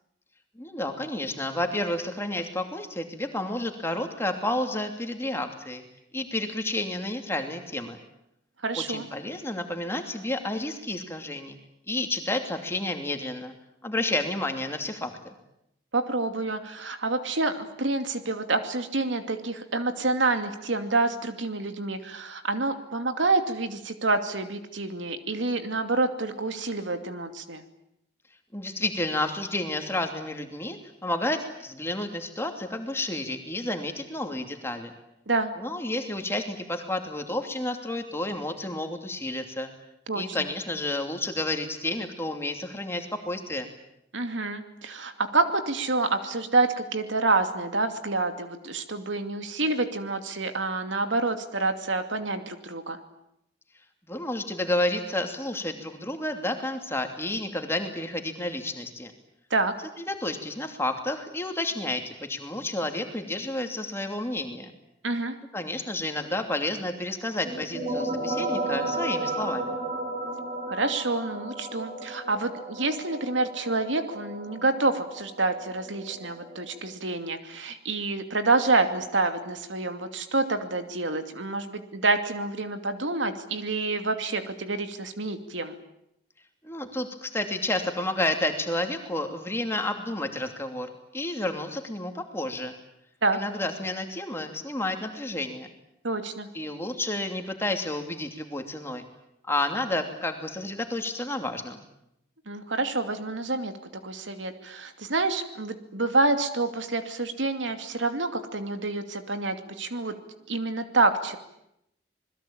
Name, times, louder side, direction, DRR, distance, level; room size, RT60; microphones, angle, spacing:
voice 1, 0.6-5.8 6.1-8.0 8.7-11.6 11.9-13.5 13.8-15.4 28.5-34.9 35.6-39.7 40.1-43.7 54.1-59.1 60.0-64.7 65.5-69.8 86.6-92.7 93.3-95.7 96.5-99.0 99.5-101.8, left 1 dB, 15° left, 5 dB, 2.8 m, -31 dB
voice 2, 8.6-9.1 15.9-27.6 35.3-35.5 40.1-40.2 44.1-53.0 59.5-59.7 65.0-65.4 70.7-85.8 93.2-93.4 96.0-96.5 102.5-103.7 104.0-110.2 110.5-111.4, right 3 dB, 90° right, 8 dB, 2.7 m, -27 dB
sound 1, 67.4-76.8, right 2 dB, 35° right, 6.6 m, -34 dB
27.0 x 21.0 x 8.9 m, 0.80 s
head